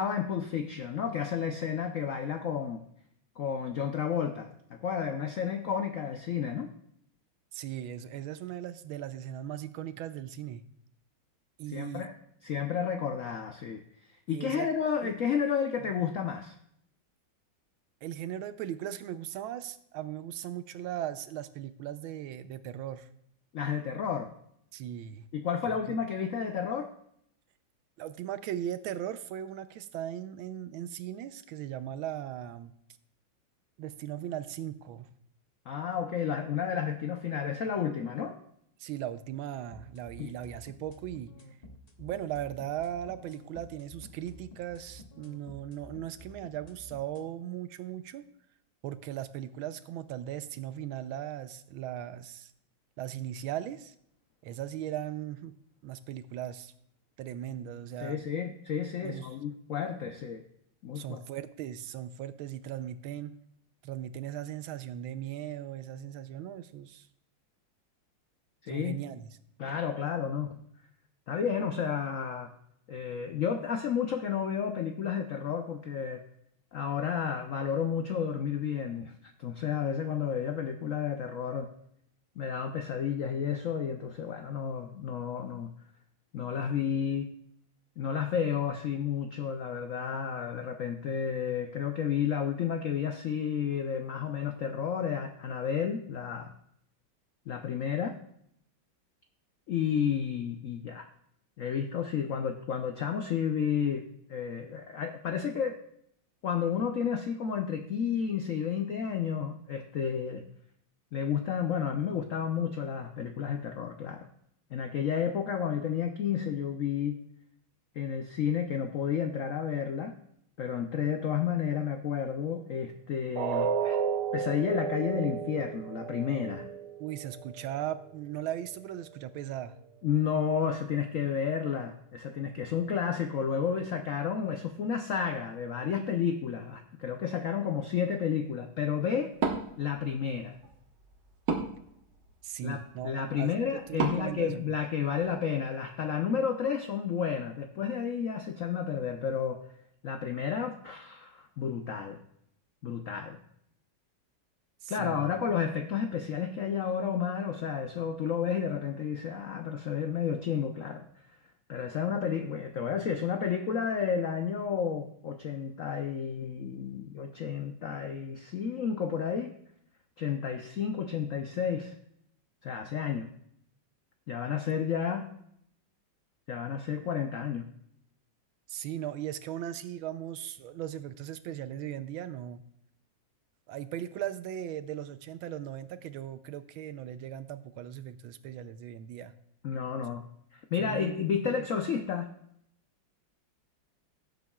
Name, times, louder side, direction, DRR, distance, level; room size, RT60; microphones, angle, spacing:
voice 1, 0.0-2.8 3.4-6.7 11.7-12.1 12.4-13.8 14.3-16.5 23.5-24.3 25.3-26.9 35.7-38.4 40.2-40.3 58.0-60.4 60.8-61.2 68.6-69.0 69.6-70.6 71.3-72.5 72.9-76.2 76.7-79.1 79.4-81.7 82.4-85.7 86.3-87.3 88.0-96.5 97.5-98.2 99.7-101.1 101.6-104.0 104.3-105.8 106.4-110.4 111.1-114.3 114.7-117.2 117.9-120.1 120.6-124.0 124.3-126.7 130.0-139.3 139.8-140.6 142.6-149.6 150.0-152.2 152.8-153.4 154.9-161.0 161.7-169.5 170.2-171.9 172.6-173.3 174.3-175.3 176.5-177.6 189.6-190.2 190.5-192.3, left 7 dB, 80° left, 6 dB, 0.7 m, -31 dB
voice 2, 7.5-10.6 11.6-12.1 14.3-14.7 15.0-15.1 15.8-15.9 18.0-23.1 24.7-25.2 25.7-26.0 28.0-32.7 33.8-35.1 38.8-41.3 42.0-48.2 48.8-52.5 53.0-53.9 54.4-55.5 55.8-56.7 57.2-58.2 59.0-59.4 60.9-63.3 63.8-67.1 68.7-69.3 127.0-129.8 142.4-144.8 154.8-155.3 174.8-174.9 178.7-182.6 183.7-189.3 190.8-191.7, right 11 dB, 90° right, 12 dB, 1.4 m, -38 dB
sound 1, 39.7-47.3, left 1 dB, 35° left, 0.6 m, -50 dB
sound 2, 123.4-129.3 129.7-129.9 130.4-130.5, right 7 dB, 75° right, 1.0 m, -34 dB
Wood, 139.3-145.4, right 4 dB, 55° right, 1.7 m, -37 dB
16.5 x 7.8 x 2.3 m, 0.71 s
omnidirectional pair, 2.2 m